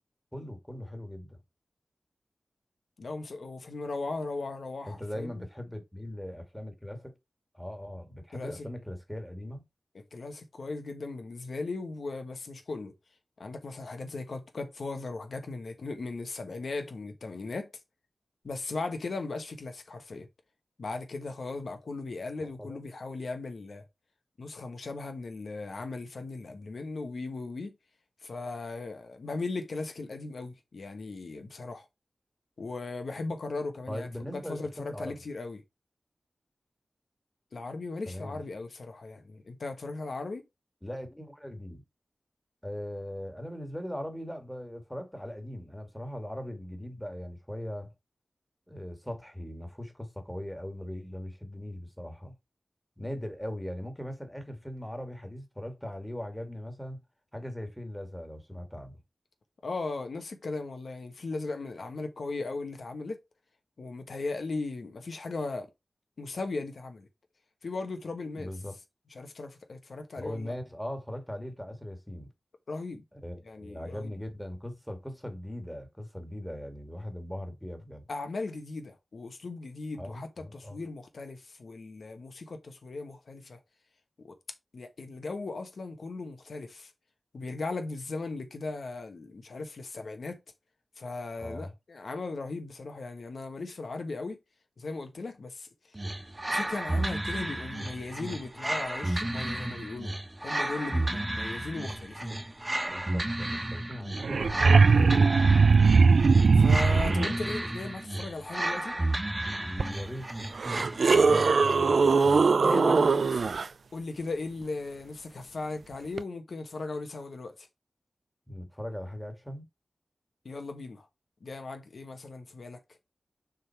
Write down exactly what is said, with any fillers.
كله كله حلو جدا. لا هو مس- هو فيلم روعة روعة روعة انت دايما حرفيا. بتحب تميل لافلام الكلاسيك؟ اه اه، بتحب الافلام كلاسيك. الكلاسيكيه القديمه. الكلاسيك كويس جدا بالنسبة لي وبس مش كله. عندك مثلا حاجات زي كات كات فاذر وحاجات من الاتنين- من السبعينات ومن الثمانينات. بس بعد كده مبقاش في كلاسيك حرفيا. بعد كده خلاص بقى كله بيقلد اه وكله خلاص. بيحاول يعمل آه، نسخة مشابهة من العمل الفني اللي قبل منه وي وي وي. فبميل للكلاسيك القديم قوي يعني بصراحة. وبحب اكرره كمان يعني طيب جاد بالنسبه فازر للافلام اتفرجت عليه العربي. كتير قوي. العربي ماليش في تمام. العربي قوي بصراحة يعني انت اتفرجت على العربي؟ لا قديم ولا جديد. آه انا بالنسبه لي العربي لا، ب- اتفرجت على قديم. انا بصراحه العربي الجديد بقى يعني شويه آه سطحي، ما فيهوش قصه قويه قوي، ما بي- ما بيشدنيش بصراحه. نادر قوي يعني. ممكن مثلا اخر فيلم عربي حديث اتفرجت عليه وعجبني مثلا حاجه زي الفيل الازرق، لو سمعت عنه. اه نفس الكلام والله يعني الفيل الازرق من الاعمال القويه قوي اللي اتعملت. ومتهيألي مفيش حاجه مساويه دي اتعملت. في برضه تراب بالظبط. الماس مش عارف اتفرجت اتفرجت عليه هو ولا لا. الناس اه اتفرجت عليه بتاع آسر ياسين. رهيب. آه يعني عجبني رهيب. جدا. قصه قصه جديده، قصه جديده يعني الواحد انبهر بيها بجد. اعمال جديده واسلوب جديد اه وحتى اه اه. التصوير مختلف والموسيقى التصويريه مختلفه. و... يعني الجو اصلا كله مختلف. وبيرجع لك بالزمن لكده. مش عارف للسبعينات. اه فلا عمل رهيب بصراحة يعني انا ماليش في العربي قوي. زي ما قلت لك بس. في كام عمل كده بيبقوا مميزين وبيطلعوا على وش المية زي ما بيقولوا. هم دول اللي بيبقوا مميزين ومختلفين. بالظبط، مختلفين عن الباقي فعلا. فطب انت ايه جاي معاك تتفرج على حاجة دلوقتي؟ يا ريت. جاي معاك. قول لي كده ايه اللي نفسك هفعلك عليه وممكن نتفرج عليه سوا دلوقتي. نتفرج على حاجة أكشن. يلا بينا. جاي معاك ايه مثلا في بالك؟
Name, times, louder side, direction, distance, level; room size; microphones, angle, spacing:
voice 1, 0.3-1.4 4.8-7.1 7.5-9.6 22.4-22.8 33.9-35.2 38.1-38.4 40.8-41.8 42.6-47.9 48.7-52.3 53.0-57.0 57.3-59.0 68.3-68.8 70.2-72.3 73.1-78.1 80.0-80.8 91.4-91.7 102.8-104.9 107.2-107.5 109.6-110.5 111.1-112.4 118.5-119.7, left 1 dB, 5° left, 1.9 m, -40 dB
voice 2, 3.0-5.4 8.3-8.7 10.1-12.9 13.4-17.7 18.4-20.3 20.8-23.9 24.4-27.8 28.2-31.9 32.6-35.6 37.5-40.4 59.6-63.2 63.8-65.7 66.2-67.1 67.6-68.5 69.1-70.6 72.7-73.0 73.5-74.1 78.1-83.6 84.2-84.4 84.7-86.9 87.3-90.4 91.0-94.4 94.8-96.0 96.5-100.1 100.4-102.4 106.6-109.0 111.2-111.4 112.6-113.6 113.9-117.7 120.4-121.1 121.4-122.8, left 3 dB, 80° left, 1.3 m, -37 dB
Escaping Time, 95.9-111.9, right 1 dB, 25° right, 1.3 m, -33 dB
sound 1, 103.9-104.0 104.2-107.3 109.8-109.9 110.5-113.7 116.2-116.3, right 4 dB, 85° right, 0.3 m, -20 dB
6.4 x 3.8 x 4.6 m
wide cardioid pair, 90°, 0 cm